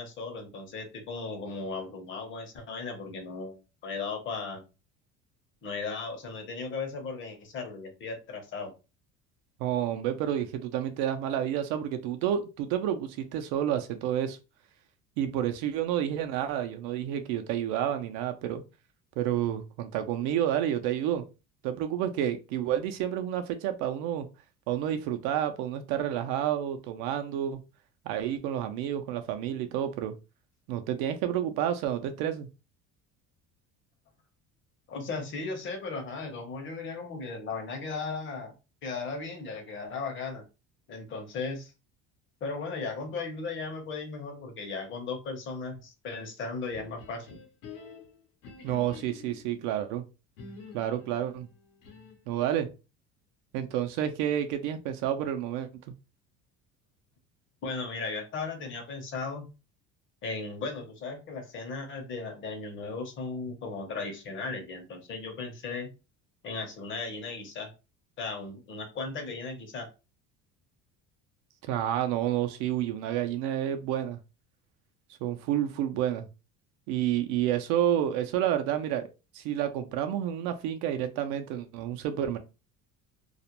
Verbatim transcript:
solo, entonces estoy como, como abrumado con esa vaina porque no, no he dado para, no he dado, o sea, no he tenido cabeza para organizarlo, ya estoy atrasado. Hombre, pero dije, tú también te das mala vida, o sea, porque tú, to- tú te propusiste solo hacer todo eso. Y por eso yo no dije nada, yo no dije que yo te ayudaba ni nada, pero, pero contá conmigo, dale, yo te ayudo. No te preocupes que, que igual diciembre es una fecha para uno, para uno disfrutar, para uno estar relajado, tomando, ahí con los amigos, con la familia y todo, pero no te tienes que preocupar, o sea, no te estreses. O sea, sí, yo sé, pero ajá, de todos modos yo quería como que la vaina quedara, quedara bien, ya quedara bacana. Entonces, pero bueno, ya con tu ayuda ya me puede ir mejor porque ya con dos personas pensando ya es más fácil. No, sí, sí, sí, claro, claro, claro. No, dale. Entonces, ¿qué, qué tienes pensado por el momento? Bueno, mira, yo hasta ahora tenía pensado en, bueno, tú sabes que las cenas de, de Año Nuevo son como tradicionales, ya entonces yo pensé en hacer una gallina guisada, o sea, un- unas cuantas gallinas guisadas. Ah, no, no, sí, uy, una gallina es buena. Son full, full buenas. Y, y eso, eso la verdad, mira, si la compramos en una finca directamente, no en un supermercado,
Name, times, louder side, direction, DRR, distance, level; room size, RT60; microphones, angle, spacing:
voice 1, 0.0-4.6 5.6-8.7 34.9-38.5 38.8-40.4 40.9-41.7 42.4-47.4 57.6-59.5 60.2-65.9 66.4-67.7 68.2-69.9, left 4 dB, 40° left, 4 dB, 0.8 m, -36 dB
voice 2, 9.6-14.4 15.2-18.6 19.2-21.2 21.6-24.3 24.7-27.6 28.1-30.1 30.7-32.5 48.6-50.0 50.7-51.5 52.3-52.7 53.5-55.7 71.7-74.2 75.2-76.3 76.9-79.1 79.3-82.4, right 10 dB, 85° right, 7 dB, 0.5 m, -29 dB
sound 1, 46.7-49.5 50.4-52.3, left 5 dB, 75° left, 0.9 m, -48 dB
2.4 x 2.1 x 2.9 m, 0.29 s
cardioid pair, 130°, 31 cm